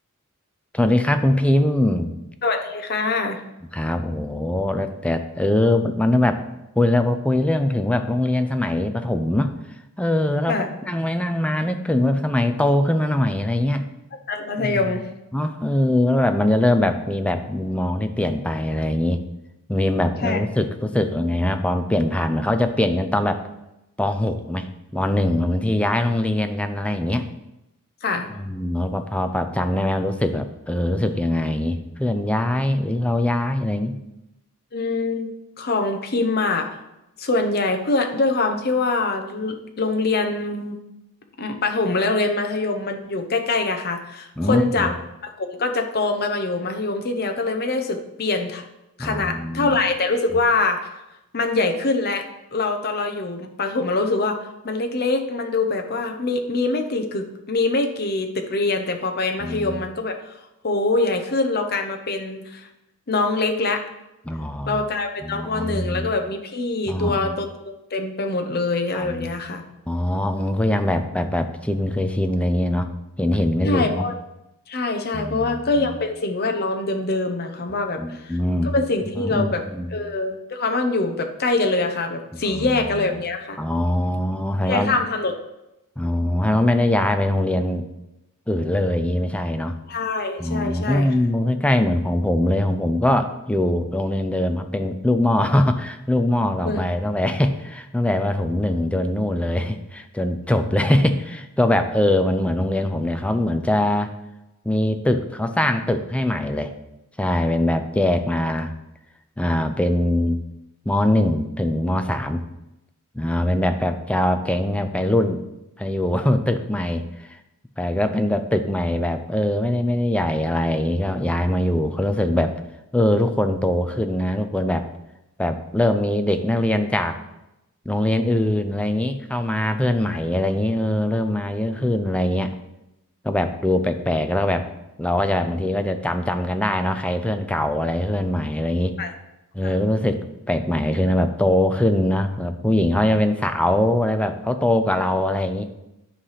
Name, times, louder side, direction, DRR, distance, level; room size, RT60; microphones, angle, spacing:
voice 1, 0.7-2.1 3.7-6.4 6.8-9.5 10.0-13.8 14.6-14.9 15.3-19.2 19.7-23.4 24.0-27.3 28.4-34.0 44.4-44.9 49.0-49.8 59.4-59.8 64.3-64.8 65.2-66.1 66.9-67.4 68.9-69.3 69.9-72.9 73.2-74.1 75.1-76.0 78.0-78.7 79.2-79.9 82.5-82.7 83.6-85.0 86.0-87.8 88.5-89.8 90.4-104.1 104.6-106.7 107.2-108.7 109.4-110.4 110.9-112.4 113.1-115.4 115.8-117.0 117.3-117.4 117.8-122.6 122.9-124.9 125.4-127.2 127.9-132.6 133.2-134.7 135.0-138.9 139.5-140.2 140.5-145.6, left 1 dB, 5° left, 8 dB, 0.5 m, -22 dB
voice 2, 2.4-3.4 10.5-10.7 14.3-15.1 20.2-20.4 28.0-28.3 34.7-35.3 35.6-36.7 37.2-40.8 41.4-44.9 45.4-48.7 49.0-50.9 51.3-52.2 52.5-60.3 60.6-62.7 63.1-63.8 64.7-69.6 73.6-74.2 74.7-78.4 78.6-79.6 79.9-83.6 84.7-85.3 89.9-91.1 96.6-96.8 139.0-139.1 139.6-139.8, left 3 dB, 45° left, 5 dB, 0.8 m, -24 dB
9.9 x 3.3 x 5.7 m, 0.92 s
head